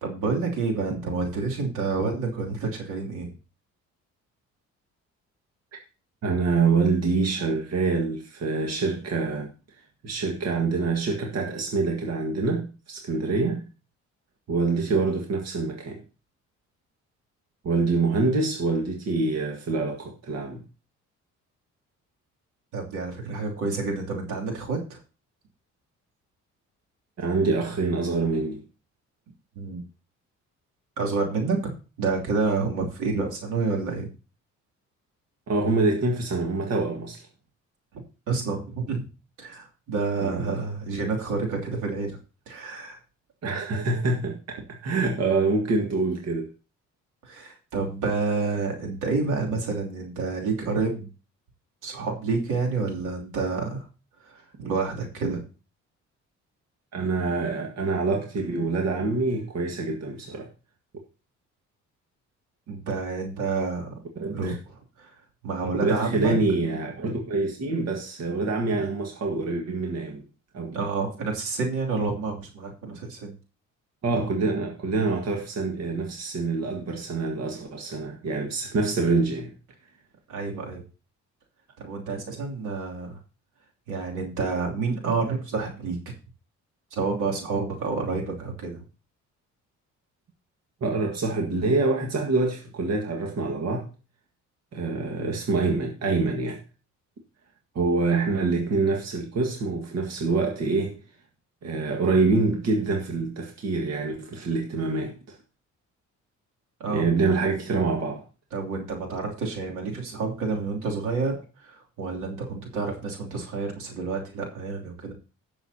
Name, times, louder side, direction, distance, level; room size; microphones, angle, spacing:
voice 1, 0.0-3.3 22.7-25.0 29.5-29.8 31.0-31.7 32.0-34.1 38.3-39.1 39.4-42.2 42.5-43.0 47.2-51.1 51.8-53.9 54.2-55.4 62.7-63.9 64.3-65.1 65.4-66.4 70.7-73.3 80.3-80.8 81.8-83.2 83.9-86.1 86.9-88.8 106.8-107.1 108.5-115.1, right 4 dB, 80° right, 3.0 m, -29 dB
voice 2, 6.2-9.5 10.0-13.6 14.5-16.0 17.6-20.6 27.2-28.6 35.5-37.3 40.2-40.5 43.4-46.5 56.9-60.5 64.2-64.5 65.8-70.2 70.5-70.8 74.0-79.5 90.8-93.9 94.7-96.6 97.7-101.0 101.6-105.4 106.9-108.2, right 3 dB, 60° right, 1.8 m, -26 dB
17.0 x 6.9 x 2.8 m
cardioid pair, 90°, 30 cm